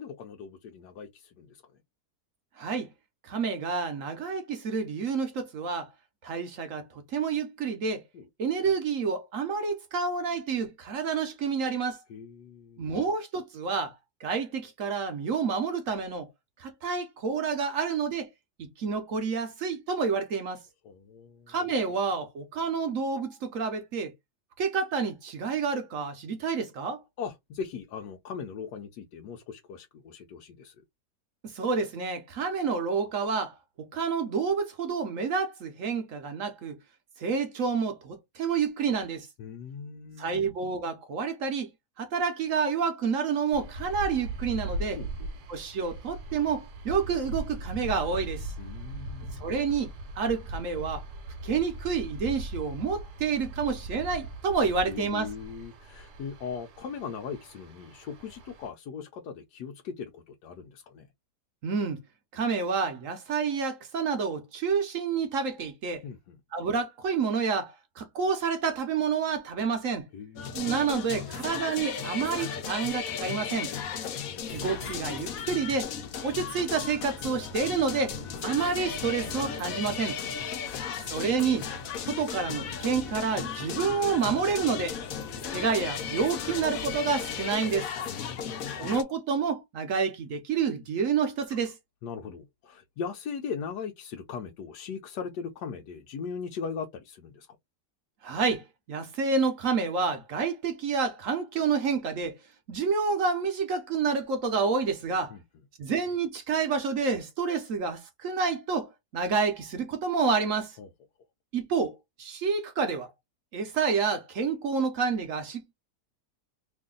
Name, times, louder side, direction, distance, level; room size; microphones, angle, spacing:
voice 1, 0.0-1.7 8.1-8.3 12.1-12.9 20.8-21.5 27.2-30.8 39.4-40.4 45.0-45.3 48.6-49.5 54.7-61.1 66.0-66.4 70.1-70.7 73.7-74.1 80.1-81.1 88.1-88.8 91.5-91.6 92.0-97.6 105.3-105.4 110.8-110.9, left 6 dB, 85° left, 1.2 m, -39 dB
voice 2, 2.6-2.9 3.2-5.9 6.2-8.0 8.4-12.0 12.8-13.9 14.2-16.3 16.6-18.3 18.6-20.6 21.5-24.1 24.6-27.0 31.5-33.5 33.9-36.8 37.2-39.3 40.2-41.7 42.0-45.0 45.5-48.5 49.4-49.9 50.2-51.0 51.4-55.3 61.6-62.0 62.3-66.0 66.5-70.1 70.5-73.7 74.5-75.9 76.2-78.1 78.4-80.2 81.1-81.7 82.0-85.0 85.5-87.9 88.7-91.8 98.2-98.6 98.9-102.4 102.7-105.3 105.8-110.8 111.5-113.1 113.5-115.8, right 5 dB, 60° right, 0.9 m, -29 dB
sound 1, 43.5-58.7, right 2 dB, 80° right, 1.3 m, -39 dB
sound 2, 70.4-89.0, left 7 dB, 65° left, 1.1 m, -36 dB
sound 3, 74.5-87.4, left 2 dB, 35° left, 1.0 m, -45 dB
3.0 x 2.6 x 3.6 m
omnidirectional pair, 1.7 m